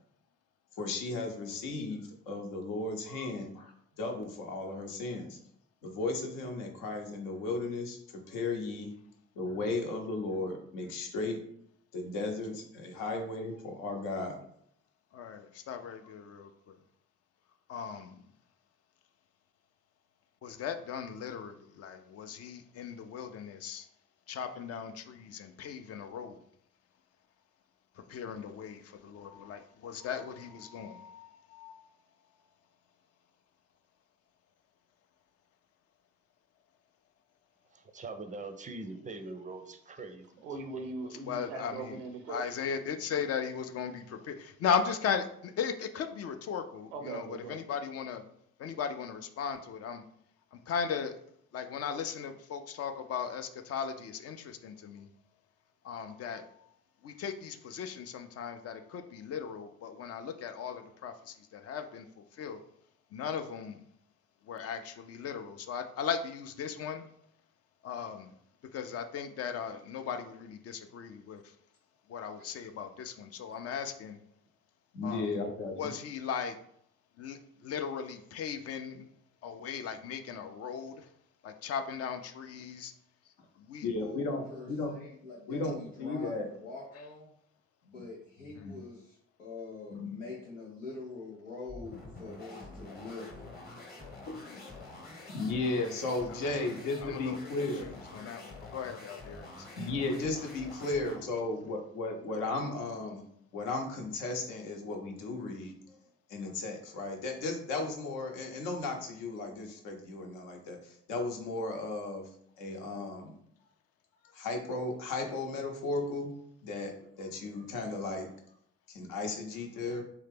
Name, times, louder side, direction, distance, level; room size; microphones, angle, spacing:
voice 1, 0.8-5.4 5.8-8.9 9.4-11.4 11.9-14.4 74.9-75.8 83.8-85.0 85.5-86.5 88.6-88.8 89.9-90.2 94.3-94.8 95.3-97.9 99.8-103.2 103.5-106.0 106.3-112.3 112.6-113.4 114.3-116.3 116.6-118.3 118.9-120.0, left 3 dB, 65° left, 0.8 m, -35 dB
voice 2, 15.1-16.8 17.7-18.2 20.4-23.9 24.3-26.4 28.0-31.9 41.3-42.0 42.3-48.2 48.6-50.0 50.5-51.2 51.5-55.1 55.8-56.7 57.0-62.6 63.1-63.8 64.4-67.1 67.8-68.3 68.7-71.5 72.1-74.2 75.0-75.3 75.7-76.6 77.2-79.1 79.4-81.1 81.4-82.9 83.6-83.9 88.6-88.7 96.4-96.5 97.0-99.7, left 7 dB, 40° left, 0.5 m, -37 dB
voice 3, 37.7-40.4 40.7-40.8, right 3 dB, 20° right, 0.5 m, -43 dB
voice 4, 40.4-42.4 46.9-47.6, right 3 dB, 80° right, 0.5 m, -40 dB
voice 5, 84.0-87.3 87.8-93.7, left 3 dB, 90° left, 0.5 m, -45 dB
sound 1, 91.7-101.3, left 2 dB, 25° left, 1.0 m, -47 dB
3.3 x 2.8 x 3.4 m
figure-of-eight pair, 40°, 37 cm